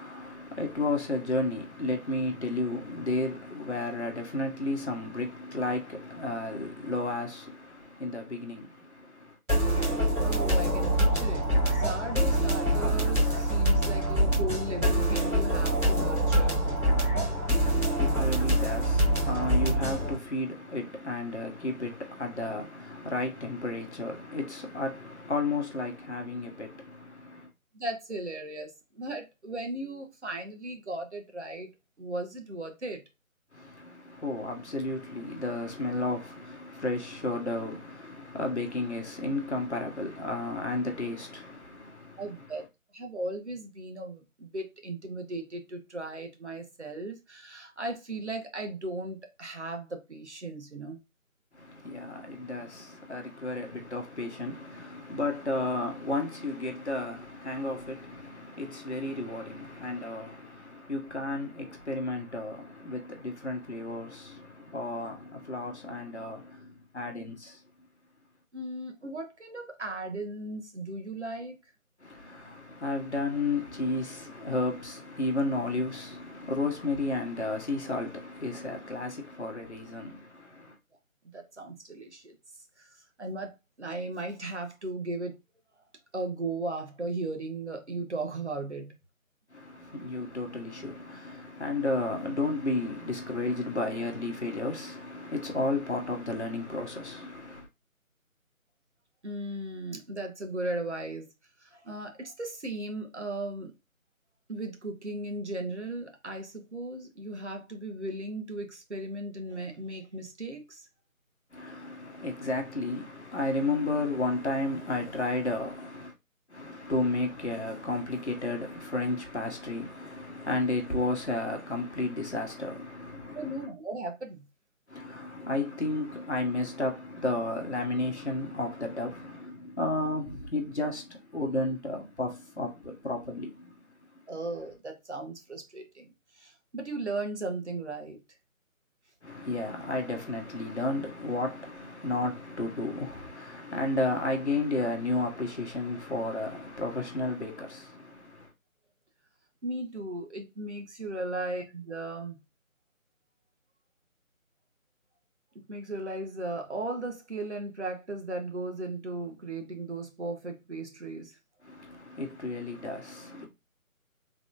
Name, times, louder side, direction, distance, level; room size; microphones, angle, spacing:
voice 1, 0.0-9.4 17.5-27.5 33.5-42.5 51.5-67.6 72.0-80.8 89.5-97.7 111.5-116.1 116.5-123.7 124.9-133.8 139.2-148.5 161.6-163.5, left 2 dB, 50° left, 1.3 m, -33 dB
sound 1, 9.5-20.2, right 1 dB, ahead, 1.8 m, -25 dB
voice 2, 10.2-11.4 11.7-16.6 27.7-31.7 32.0-33.0 42.2-42.6 42.9-51.0 68.5-71.5 81.3-82.3 82.8-83.5 83.8-85.4 86.1-89.0 99.2-101.3 101.6-103.7 104.5-110.9 123.3-124.4 134.3-138.2 149.6-152.4 155.5-161.4, right 2 dB, 55° right, 1.2 m, -36 dB
4.2 x 3.5 x 2.6 m
figure-of-eight pair, 160°, 42 cm